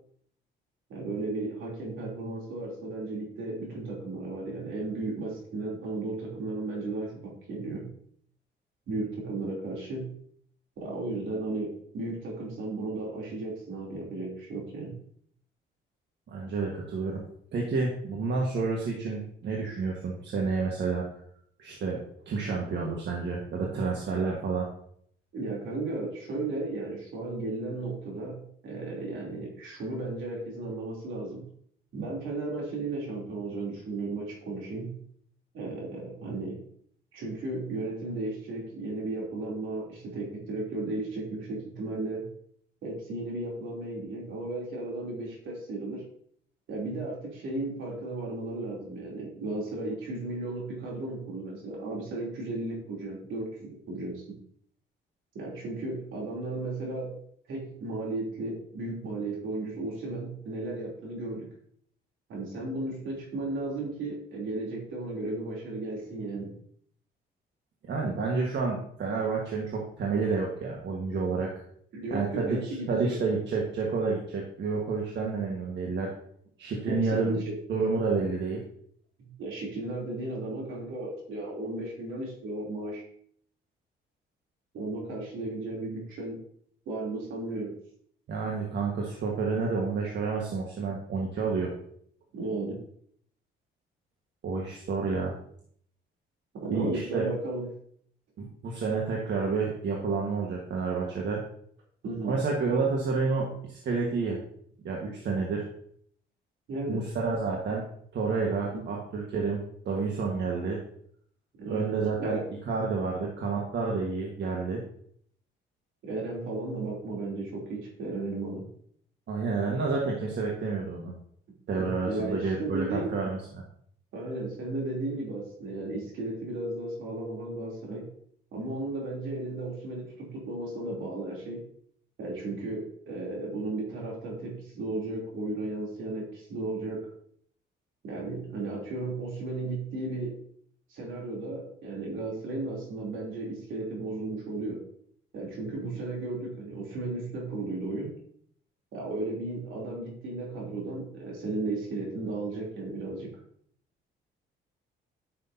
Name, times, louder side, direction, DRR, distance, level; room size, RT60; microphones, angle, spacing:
voice 1, 0.9-7.9 8.9-10.1 10.8-14.9 25.3-31.4 31.9-35.0 35.5-36.6 37.1-42.3 42.8-46.0 46.7-54.2 55.3-57.2 57.5-61.5 62.3-66.5 71.9-73.3 76.8-77.6 79.2-83.0 84.7-86.4 86.8-87.7 92.3-92.7 96.6-97.7 102.0-102.4 106.7-107.0 108.7-108.8 111.6-112.4 116.0-118.6 121.7-123.3 124.1-128.1 128.5-131.6 132.2-137.0 138.0-140.4 140.9-144.8 145.3-148.1 148.9-153.3, right 2 dB, 80° right, -2 dB, 3.2 m, -35 dB
voice 2, 16.3-17.2 17.5-21.0 21.6-22.0 22.3-24.7 67.9-71.5 72.1-76.1 76.6-77.4 77.7-78.6 88.3-91.7 94.4-95.3 96.7-97.2 98.4-101.4 102.2-104.4 104.8-105.7 106.9-107.9 108.1-110.8 111.7-112.4 112.7-114.8 119.3-121.1 121.7-123.6, right 4 dB, 65° right, -1 dB, 1.5 m, -29 dB
10.0 x 6.5 x 2.8 m, 0.64 s
cardioid pair, 90°, 20 cm